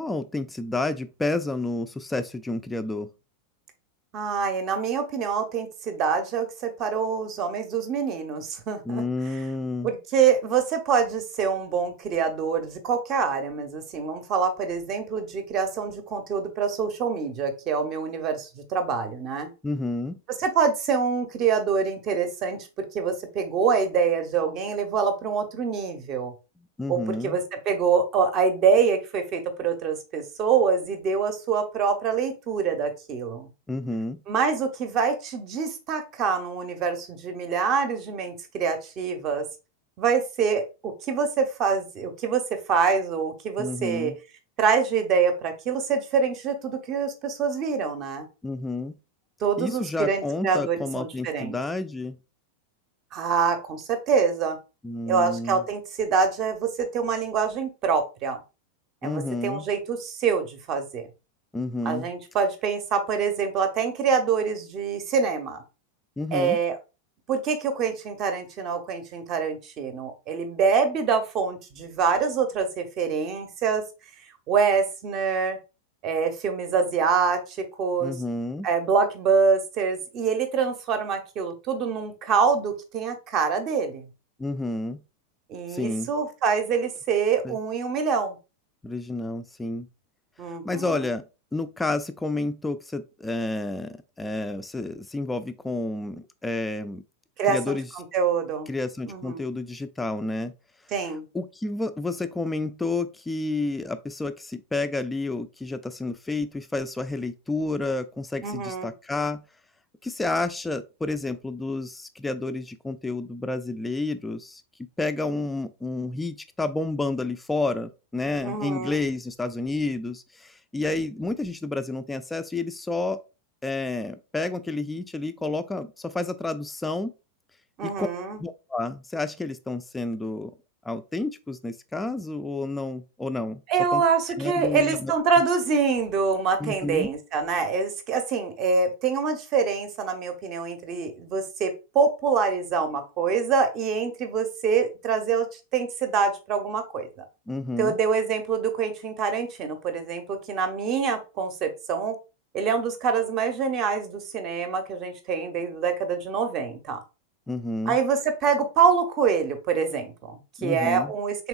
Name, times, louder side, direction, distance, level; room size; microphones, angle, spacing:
voice 1, 0.0-3.1 8.8-9.9 19.6-20.2 26.8-27.4 33.7-34.2 43.6-44.2 48.4-48.9 49.6-52.2 54.8-55.6 59.0-59.7 61.5-62.1 66.2-66.6 78.0-78.7 84.4-85.0 85.7-86.1 87.4-87.6 88.8-89.9 90.6-91.2 91.5-97.0 97.5-97.9 98.7-100.5 101.3-109.4 110.0-114.6 115.0-123.2 123.6-127.1 127.8-128.1 128.4-130.5 130.9-133.6 133.9-134.0 134.4-135.1 136.6-137.1 147.5-148.0 157.5-158.0 160.6-161.1, left 2 dB, 10° left, 0.3 m, -30 dB
voice 2, 4.1-9.0 9.8-19.5 20.4-22.7 22.9-26.3 26.9-33.5 34.3-39.4 40.0-44.1 44.6-48.3 49.4-51.6 53.1-54.6 55.1-58.4 59.0-61.1 61.8-65.6 66.3-66.8 67.3-73.8 74.5-75.6 76.0-78.1 78.6-84.1 85.5-88.4 90.4-91.1 97.4-98.7 99.1-99.4 100.9-101.2 108.4-108.9 118.4-119.0 127.8-128.4 133.7-147.2 147.8-152.2 152.5-157.0 157.9-161.5, right 5 dB, 35° right, 0.7 m, -25 dB
3.4 x 3.0 x 2.3 m
figure-of-eight pair, 90°, 0 cm